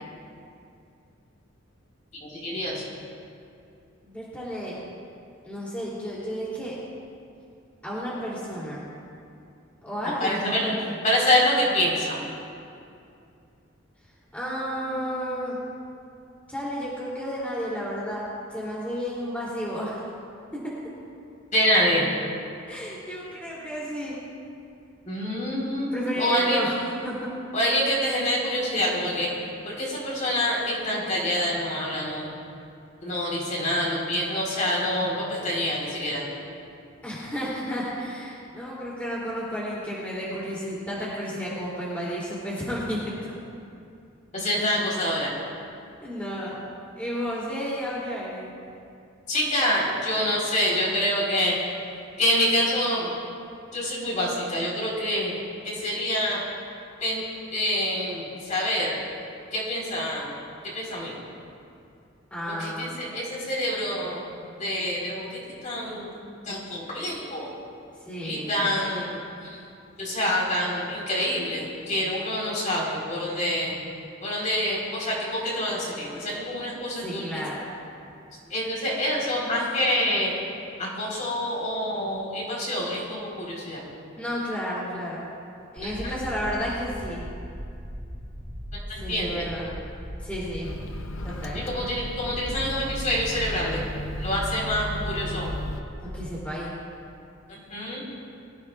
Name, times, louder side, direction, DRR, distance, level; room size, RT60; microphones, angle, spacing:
voice 1, 2.2-2.8 10.0-10.7 11.0-12.2 21.5-22.1 25.1-26.6 27.5-32.3 33.0-36.2 44.3-45.3 49.3-51.6 52.2-53.1 53.7-55.3 55.6-56.4 57.0-57.2 57.5-59.0 59.5-60.3 60.7-61.2 62.6-64.3 64.6-66.1 66.4-67.5 68.2-69.6 70.0-73.8 74.2-77.4 78.5-80.3 80.8-83.8 85.8-86.1 89.0-89.4 91.5-93.9 94.2-95.5 97.5-98.0, left 1 dB, 40° left, -4 dB, 4.0 m, -26 dB
voice 2, 4.0-4.8 5.4-6.8 7.8-8.9 9.8-10.9 14.3-15.6 16.5-20.1 20.5-20.7 22.7-24.2 25.9-26.7 27.0-27.3 37.0-43.3 46.0-46.6 47.0-48.5 62.3-63.0 68.1-68.8 77.0-77.7 84.2-85.3 85.7-87.3 88.9-89.7 90.2-90.7 91.2-91.6 96.0-96.7, equal, 5° left, -7 dB, 3.0 m, -32 dB
sound 1, 85.8-96.3, equal, 45° right, 2.1 m, -38 dB
Microwave oven, 90.6-95.8, left 1 dB, 75° left, 0.8 m, -36 dB
23.0 x 14.5 x 2.4 m, 2.5 s
head